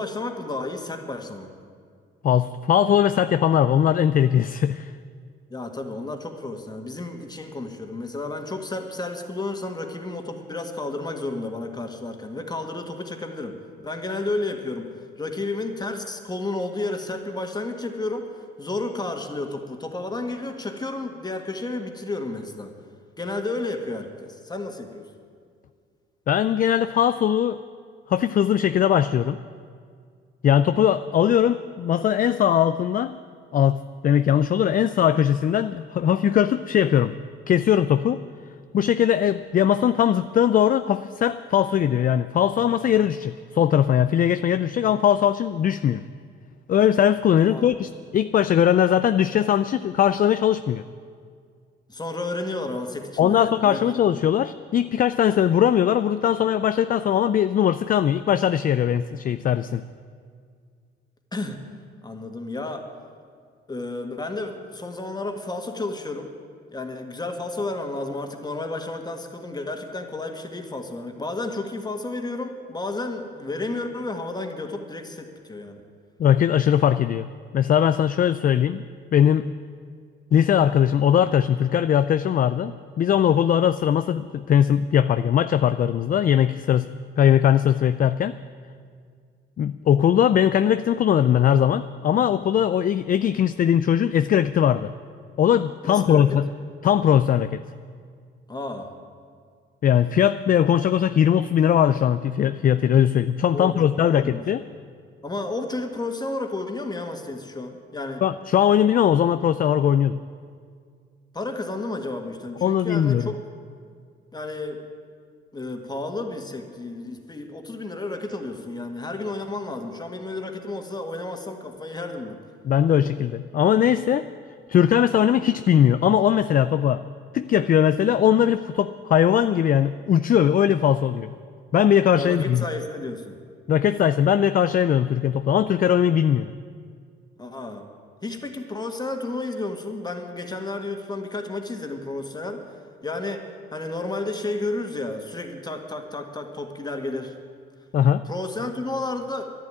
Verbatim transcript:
başlamak mı daha iyi, sert başlamak? Falso, falso ve sert yapanlar var. Onlar en tehlikelisi. Ya tabii onlar çok profesyonel. Bizim için konuşuyorum. Mesela ben çok sert bir servis kullanırsam rakibim o topu biraz kaldırmak zorunda bana karşılarken ve kaldırdığı topu çakabilirim. Ben genelde öyle yapıyorum. Rakibimin ters kolunun olduğu yere sert bir başlangıç yapıyorum. Zor karşılıyor topu. Top havadan geliyor, çakıyorum diğer köşeye ve bitiriyorum mesela. Genelde öyle yapıyor herkes. Sen nasıl yapıyorsun? Ben genelde falsolu hafif hızlı bir şekilde başlıyorum. Yani topu alıyorum, masanın en sağ altından, alt demek yanlış olur, en sağ köşesinden hafif yukarı tutup bir şey yapıyorum. Kesiyorum topu. Bu şekilde e, masanın tam zıttığına doğru hafif sert falso geliyor. Yani falso almasa yere düşecek. Sol tarafına, yani fileye geçme yere düşecek ama falso aldığı için düşmüyor. Öyle bir servis kullanıyorum. İşte ilk başta görenler zaten düşeceğini sandığı için karşılamaya çalışmıyor. Sonra öğreniyorlar o set için. Ondan sonra karşılamaya çalışıyorlar. İlk birkaç tanesini vuramıyorlar. Vurduktan sonra, başladıktan sonra ama bir numarası kalmıyor. İlk başlarda işe yarıyor benim şey, servisin. Anladım ya. E, ben de son zamanlarda falso çalışıyorum. Yani güzel falso vermem lazım. Artık normal başlamaktan sıkıldım. Gerçekten kolay bir şey değil falso vermek. Bazen çok iyi falso veriyorum. Bazen veremiyorum ve havadan gidiyor top, direkt set bitiyor yani. Raket aşırı fark ediyor. Mesela ben sana şöyle söyleyeyim. Benim lise arkadaşım, oda arkadaşım, Türker bir arkadaşım vardı. Biz onunla okulda ara sıra masa tenisi yaparken, maç yaparken aramızda, yemek sırası, yemekhane sırası beklerken. Okulda benim kendi raketimi kullanırdım ben her zaman. Ama okulda o Ege ikincisi dediğim çocuğun eski raketi vardı. O da tam profesyonel, tam profesyonel raket. Aa. Yani fiyat veya konuşacak olsak yirmi otuz bin lira vardı şu an fiyatıyla, öyle söyleyeyim. Tam, tam profesyonel raketti. Ama o çocuk profesyonel olarak oynuyor mu ya masa tenisi şu an? Yani şu an, şu an oyunu bilmiyorum, o zaman profesyonel olarak oynuyordu. Para kazandı mı acaba bu işten? Çünkü onu bilmiyorum. Yani çok yani e, pahalı bir sektör. otuz bin liraya raket alıyorsun yani. Her gün oynaman lazım. Şu an benim öyle raketim olsa oynamazsam kafayı yerdim ben. Ben de o şekilde. Ama neyse, Türker mesela oynamayı hiç bilmiyor. Ama o mesela topa tık yapıyor mesela. Onunla bile top hayvan gibi yani uçuyor, öyle bir falso oluyor. Ben bile karşılayamıyorum. Raket sayesinde diyorsun. Raket sayesinde ben bile karşılayamıyorum Türkiye'nin topla ama Türker oynamayı bilmiyor. Aha. Hiç peki profesyonel turnuva izliyor musun? Ben geçenlerde YouTube'dan birkaç maç izledim profesyonel. Yani hani normalde şey görürüz ya, sürekli tak tak tak tak top gider gelir. Aha. Profesyonel turnuvalarda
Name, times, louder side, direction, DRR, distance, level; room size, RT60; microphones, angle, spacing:
voice 1, 0.0-1.5 5.5-13.5 13.8-22.7 23.2-25.1 47.4-47.8 51.9-54.2 61.3-61.6 62.0-62.8 63.7-66.3 66.7-75.8 95.8-96.2 98.5-98.9 103.5-103.7 104.0-104.7 105.2-108.2 111.3-113.4 114.3-114.8 115.5-122.4 132.1-133.3 137.4-137.9 138.2-142.6 143.0-143.4 143.7-147.4 148.2-149.4, left 2 dB, 20° left, 5 dB, 1.9 m, -32 dB
voice 2, 2.2-4.9 26.3-27.6 28.1-29.4 30.4-33.2 33.5-37.1 37.5-38.2 38.7-46.0 46.7-50.8 53.2-59.8 76.2-77.3 77.5-78.8 79.1-79.5 80.3-86.9 87.2-88.3 89.6-94.9 95.4-96.5 96.8-97.6 99.8-104.6 108.2-110.2 112.6-113.3 122.6-124.3 124.7-127.0 127.3-131.3 131.7-132.6 133.7-136.5 147.9-148.2, left 9 dB, 45° left, 13 dB, 0.4 m, -20 dB
11.5 x 11.0 x 9.7 m, 2.1 s
cardioid pair, 90°, 20 cm